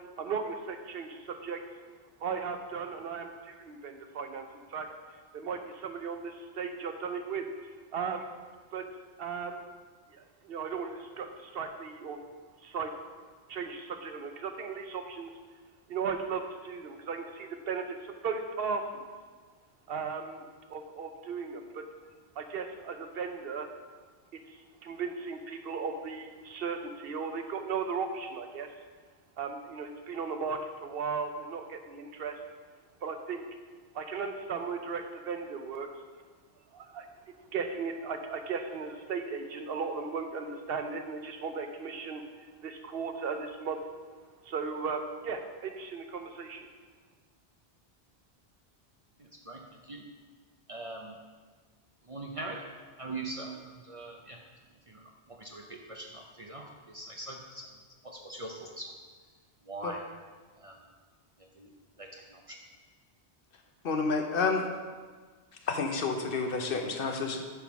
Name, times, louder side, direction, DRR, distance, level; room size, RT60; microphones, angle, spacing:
voice 1, 0.2-1.6 2.2-4.9 5.3-8.3 8.7-8.8 9.2-9.6 10.1-12.2 12.6-12.9 13.5-15.3 15.9-19.1 19.9-21.8 22.4-23.7 24.5-28.8 29.4-32.4 33.0-33.4 33.9-35.9 36.7-37.1 37.5-42.2 42.6-43.8 44.4-46.7, right 5 dB, 65° right, 6 dB, 0.9 m, -36 dB
voice 2, 49.2-50.0 50.7-51.2 52.0-52.6 53.0-54.4 54.9-57.4 58.0-59.0 59.6-60.0 60.6-60.9 61.4-61.7 62.0-62.6, right 2 dB, 40° right, 1 dB, 0.6 m, -42 dB
voice 3, 63.8-64.6 65.7-67.4, left 4 dB, 60° left, 4 dB, 1.0 m, -29 dB
9.1 x 3.7 x 6.0 m, 1.5 s
omnidirectional pair, 1.1 m